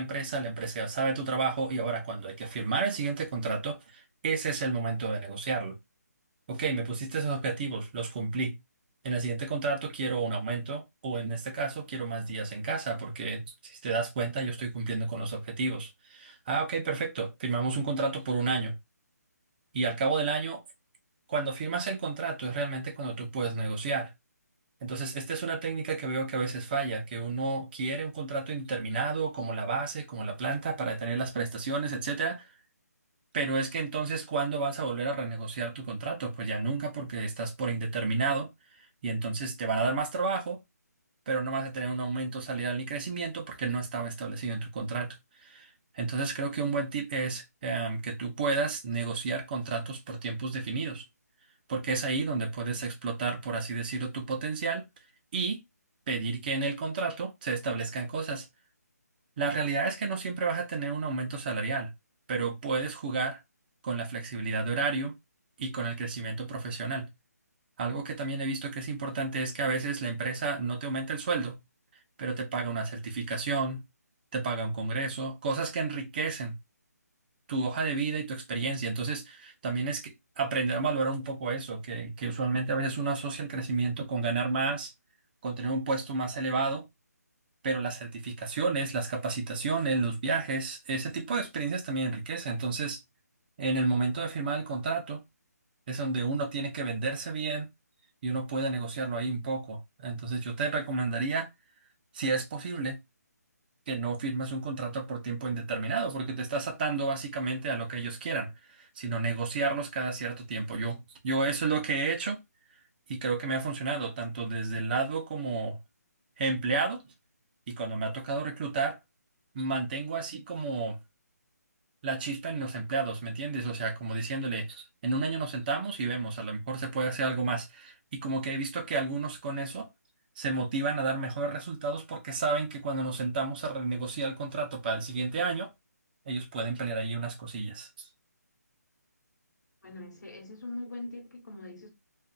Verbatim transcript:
empresa, la empresa sabe tu trabajo y ahora cuando hay que firmar el siguiente contrato, ese es el momento de negociarlo. Ok, me pusiste esos objetivos, los cumplí. En el siguiente contrato quiero un aumento o en este caso quiero más días en casa porque si te das cuenta yo estoy cumpliendo con los objetivos. Ah, ok, perfecto. Firmamos un contrato por un año. Y al cabo del año, cuando firmas el contrato es realmente cuando tú puedes negociar. Entonces, esta es una técnica que veo que a veces falla, que uno quiere un contrato indeterminado como la base, como la planta para tener las prestaciones, etcétera. Pero es que entonces, ¿cuándo vas a volver a renegociar tu contrato? Pues ya nunca porque estás por indeterminado y entonces te van a dar más trabajo, pero no vas a tener un aumento salarial ni crecimiento porque no estaba establecido en tu contrato. Entonces creo que un buen tip es um, que tú puedas negociar contratos por tiempos definidos, porque es ahí donde puedes explotar, por así decirlo, tu potencial y pedir que en el contrato se establezcan cosas. La realidad es que no siempre vas a tener un aumento salarial, pero puedes jugar con la flexibilidad de horario y con el crecimiento profesional. Algo que también he visto que es importante es que a veces la empresa no te aumenta el sueldo, pero te paga una certificación, te paga un congreso, cosas que enriquecen tu hoja de vida y tu experiencia. Entonces, también es que aprender a valorar un poco eso, que, que usualmente a veces uno asocia el crecimiento con ganar más, con tener un puesto más elevado, pero las certificaciones, las capacitaciones, los viajes, ese tipo de experiencias también enriquecen. Entonces, en el momento de firmar el contrato, es donde uno tiene que venderse bien y uno puede negociarlo ahí un poco. Entonces, yo te recomendaría, si es posible, que no firmes un contrato por tiempo indeterminado, porque te estás atando básicamente a lo que ellos quieran, sino negociarlos cada cierto tiempo. Yo, yo eso es lo que he hecho y creo que me ha funcionado, tanto desde el lado como empleado y cuando me ha tocado reclutar, mantengo así como la chispa en los empleados, ¿me entiendes? O sea, como diciéndole, en un año nos sentamos y vemos, a lo mejor se puede hacer algo más. Y como que he visto que algunos con eso se motivan a dar mejores resultados porque saben que cuando nos sentamos a renegociar el contrato para el siguiente año, ellos pueden pelear ahí unas cosillas. Bueno, ese, ese es un muy buen tip que, como dices,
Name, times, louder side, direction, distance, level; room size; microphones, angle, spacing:
voice 1, 0.0-5.8 6.5-8.6 9.0-18.8 19.7-20.6 21.3-24.1 24.8-32.5 33.3-38.5 39.0-40.6 41.3-45.2 45.4-45.7 45.9-51.0 51.7-54.9 55.3-55.6 56.1-58.5 59.4-61.9 62.3-63.4 63.8-65.1 65.6-67.1 67.8-71.6 72.2-73.8 74.3-76.5 77.5-84.9 85.4-86.9 87.6-93.0 93.6-95.2 95.9-97.7 98.2-101.5 102.1-103.0 103.9-108.5 108.8-112.4 113.1-115.8 116.4-117.0 117.7-119.0 119.5-121.0 122.0-129.9 130.4-135.7 136.3-137.9, right 4 dB, 35° right, 0.6 m, -31 dB
voice 2, 139.8-141.9, left 2 dB, 85° left, 1.2 m, -41 dB
2.5 x 2.4 x 2.2 m
figure-of-eight pair, 155°, 9 cm